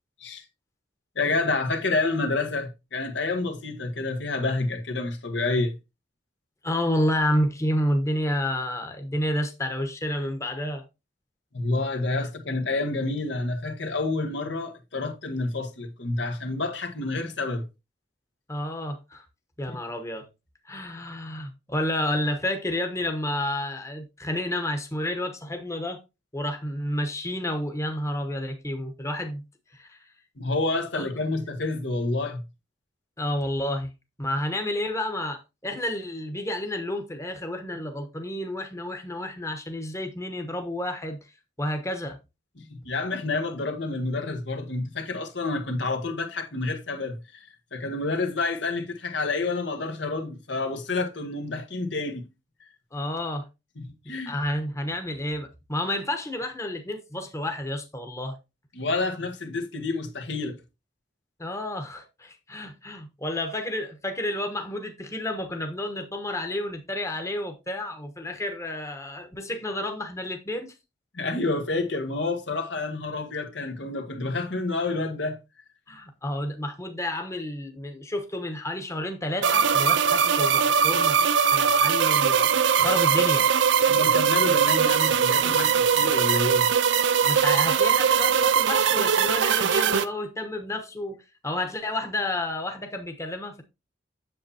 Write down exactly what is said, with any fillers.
يا جدع فاكر ايام المدرسه؟ كانت ايام بسيطه كده فيها بهجه كده مش طبيعيه. اه والله يا عم كيمو، الدنيا الدنيا دست على وشنا من بعدها. والله ده يا اسطى كانت ايام جميله. انا فاكر اول مره اتطردت من الفصل كنت عشان بضحك من غير سبب. اه يا نهار ابيض. ولا ولا فاكر يا ابني لما اتخانقنا مع اسمه ايه الواد صاحبنا ده وراح مشينا، ويا نهار ابيض يا كيمو الواحد. هو يا اسطى اللي كان مستفز والله. اه والله، ما هنعمل ايه بقى؟ ما احنا اللي بيجي علينا اللوم في الاخر، واحنا اللي غلطانين، واحنا واحنا واحنا عشان ازاي اتنين يضربوا واحد وهكذا. يا عم احنا ياما اتضربنا من المدرس برضه. انت فاكر اصلا انا كنت على طول بضحك من غير سبب. فكان المدرس بقى يسالني بتضحك على ايه وانا ما اقدرش ارد، فابص لك انهم ضاحكين تاني. اه هن... هنعمل ايه بقى؟ ما هو ما ينفعش نبقى احنا الاتنين في فصل واحد يا اسطى والله. ولا في نفس الديسك دي مستحيل. اه ولا فاكر فاكر الواد محمود التخين لما كنا بنقعد نتنمر عليه ونتريق عليه وبتاع، وفي الاخر آه، مسكنا ضربنا احنا الاتنين. ايوه فاكر. ما هو بصراحه يا نهار ابيض كان كنا كنت بخاف منه قوي الواد ده. اهو ده- محمود ده يا عم ال- من شفته من حوالي شهرين ثلاثه، الواد خس وبقى فورمه يا معلم، خرب الدنيا. ده كان ماله زمان يا عم؟ كان بياكل محشي كتير ولا ايه؟ مش ه- هتلاقي حد دلوقتي بياكل محشي، بس الواد اللي بياكل بقى ويهتم بنفسه. او هتلاقي واحده واحده كان بيكلمها في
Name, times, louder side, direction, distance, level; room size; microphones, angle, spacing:
voice 1, 1.1-5.7 11.5-17.6 19.7-19.8 30.4-32.4 42.6-52.2 53.8-54.3 58.8-60.6 71.1-75.4 83.8-86.7, left 3 dB, 75° left, 1.5 m, -29 dB
voice 2, 6.6-10.8 18.5-19.3 19.6-20.3 20.6-26.0 26.3-29.4 29.7-30.1 30.9-31.1 33.2-33.9 34.2-41.2 41.6-42.2 52.9-53.5 54.3-58.4 61.4-70.7 75.9-81.2 81.5-83.5 87.2-91.2 91.4-93.6, left 1 dB, 15° left, 1.1 m, -30 dB
sound 1, 79.4-90.0, right 7 dB, 85° right, 0.6 m, -21 dB
7.9 x 7.1 x 2.8 m
head